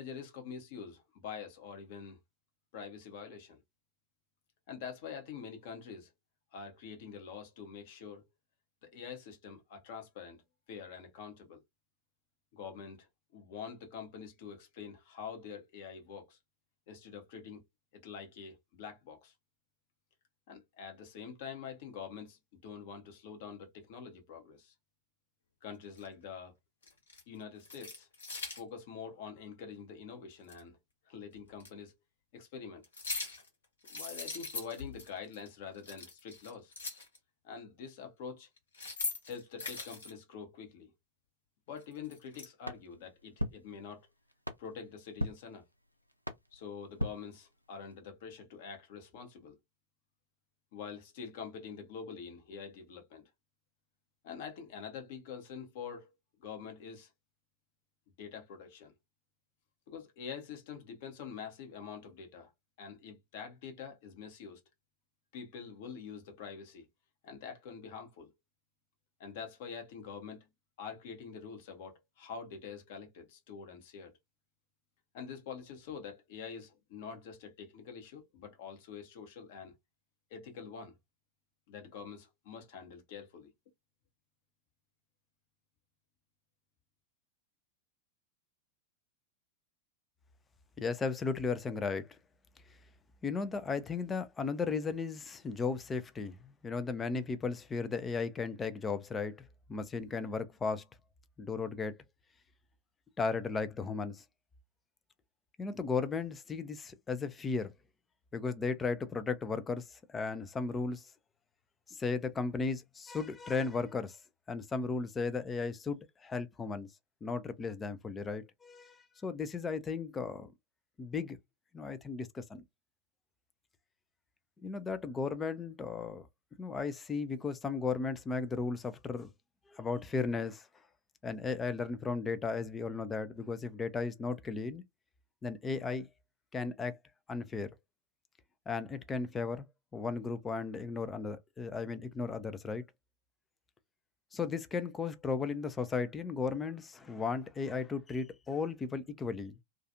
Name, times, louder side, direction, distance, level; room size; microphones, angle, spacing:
voice 1, 0.0-2.2 2.7-3.6 4.7-6.1 6.5-8.2 8.8-10.4 10.7-11.6 12.5-16.4 16.9-17.6 17.9-19.3 20.5-24.7 25.6-26.5 27.3-28.1 28.5-30.8 31.1-31.9 32.3-32.8 33.9-36.7 37.4-38.5 39.3-40.9 41.7-44.1 44.6-45.7 46.5-49.6 50.7-53.2 54.2-56.1 56.4-57.1 58.2-58.9 59.9-62.5 62.8-64.6 65.3-66.9 67.2-68.3 69.2-70.5 70.8-74.1 75.1-79.7 80.3-81.0 81.7-83.5, left 6 dB, 50° left, 0.9 m, -46 dB
sound 1, 26.0-26.1 26.8-27.2 27.6-28.6 30.5-30.6 31.6-31.7 32.8-33.5 33.8-35.1 35.3-35.5 35.7-37.2 38.6-40.1 41.8-42.5, left 4 dB, 70° left, 1.1 m, -41 dB
sound 2, 42.6-48.0, equal, 90° right, 0.4 m, -41 dB
voice 2, 90.8-92.1 93.2-99.4 99.7-100.8 101.4-102.0 103.2-104.2 105.6-107.7 108.3-111.0 111.9-114.2 114.5-116.9 117.2-120.5 121.0-121.4 121.7-122.6 124.6-126.3 126.6-129.3 129.7-130.7 131.2-134.8 135.4-136.1 136.5-137.0 137.3-137.7 138.7-139.7 139.9-142.8 144.3-149.6, left 4 dB, 20° left, 0.4 m, -35 dB
2.4 x 2.4 x 2.6 m
figure-of-eight pair, 90°, 0 cm